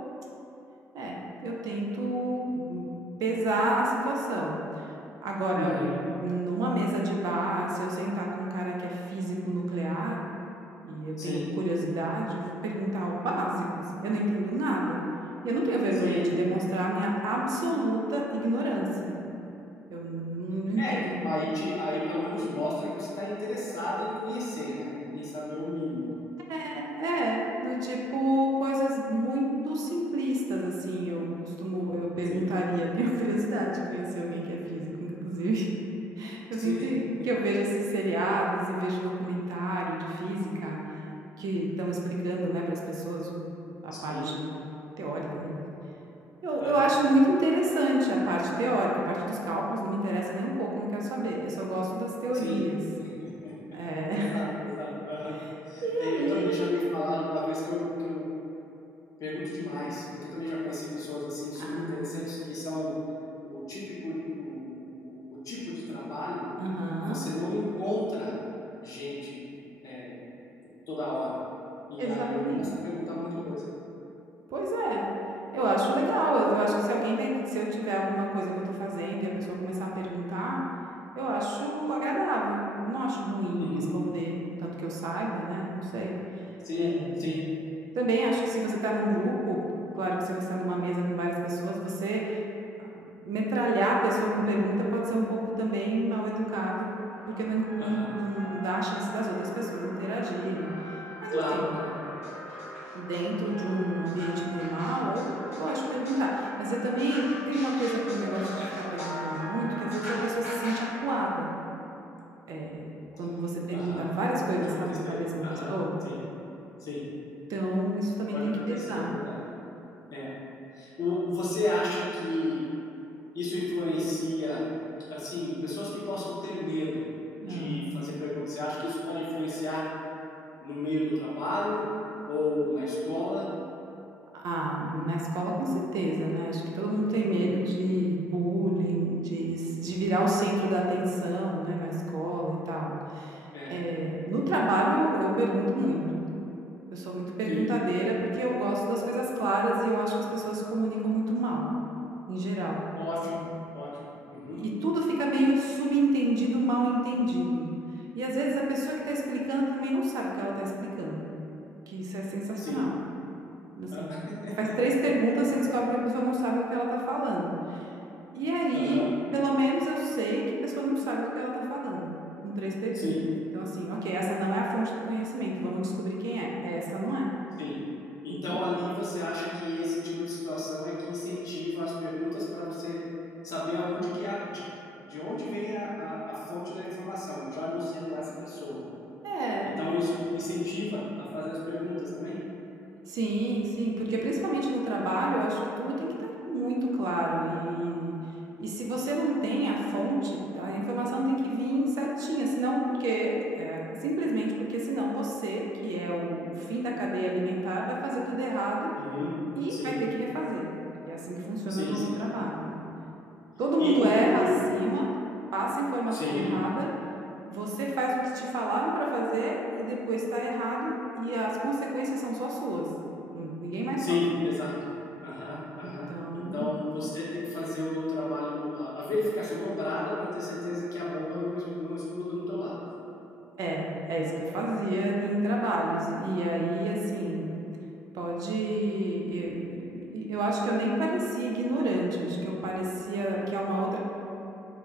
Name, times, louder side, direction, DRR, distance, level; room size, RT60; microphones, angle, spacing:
voice 1, 0.9-2.8 3.2-4.9 5.2-5.8 6.2-10.2 10.8-15.0 15.4-19.1 19.9-21.2 26.5-35.8 36.2-40.8 41.4-43.4 43.8-44.5 45.0-45.5 46.4-52.8 53.7-54.4 55.8-56.6 61.6-62.1 66.6-67.2 72.0-72.7 74.5-75.1 75.5-80.6 81.2-83.7 83.9-86.1 86.8-87.3 88.0-89.6 89.9-92.4 92.9-96.9 97.3-101.7 102.9-111.5 112.5-112.8 113.2-116.0 117.5-119.1 127.4-127.8 134.3-143.4 143.7-146.2 146.9-151.7 152.3-152.8 153.4-153.5 154.5-157.7 158.1-161.3 161.9-163.0 163.7-164.1 164.6-167.9 168.3-172.2 172.4-177.3 178.3-178.6 189.2-189.7 193.1-198.2 198.6-208.9 209.6-210.7 211.1-212.8 213.6-215.1 215.5-216.9 217.5-222.9 223.2-224.2 225.8-226.8 233.6-237.5 238.1-244.0, right 1 dB, 55° right, -1 dB, 0.3 m, -29 dB
voice 2, 5.6-5.9 11.2-11.4 16.0-16.2 20.8-20.9 21.2-26.1 32.3-32.4 36.6-37.0 43.9-44.3 46.6-46.9 52.3-52.6 53.0-53.8 54.1-55.4 55.6-58.3 59.2-62.9 63.4-66.5 67.0-68.3 68.8-69.4 69.8-70.3 70.9-71.4 71.9-73.6 83.6-83.9 86.6-87.4 97.8-98.1 101.3-101.9 113.7-114.1 114.5-115.7 116.0-116.2 116.8-117.0 118.3-119.4 120.1-120.3 120.7-122.6 123.3-127.0 127.4-129.8 130.6-131.8 132.3-133.5 137.3-137.6 143.5-143.7 147.4-147.6 153.0-153.4 153.7-153.9 154.3-154.6 162.6-162.8 163.9-164.5 168.7-169.1 172.9-173.2 177.6-177.8 178.2-183.0 183.4-184.6 185.0-188.8 189.8-192.4 208.9-209.3 209.7-209.9 211.7-212.2 213.8-214.5 216.1-216.5 224.0-224.9 225.2-226.1 226.3-232.8, left 1 dB, 50° left, -6 dB, 0.6 m, -33 dB
sound 1, 95.2-110.9, left 1 dB, 90° left, 0.6 m, -40 dB
2.1 x 2.1 x 3.0 m, 2.8 s
figure-of-eight pair, 40°, 7 cm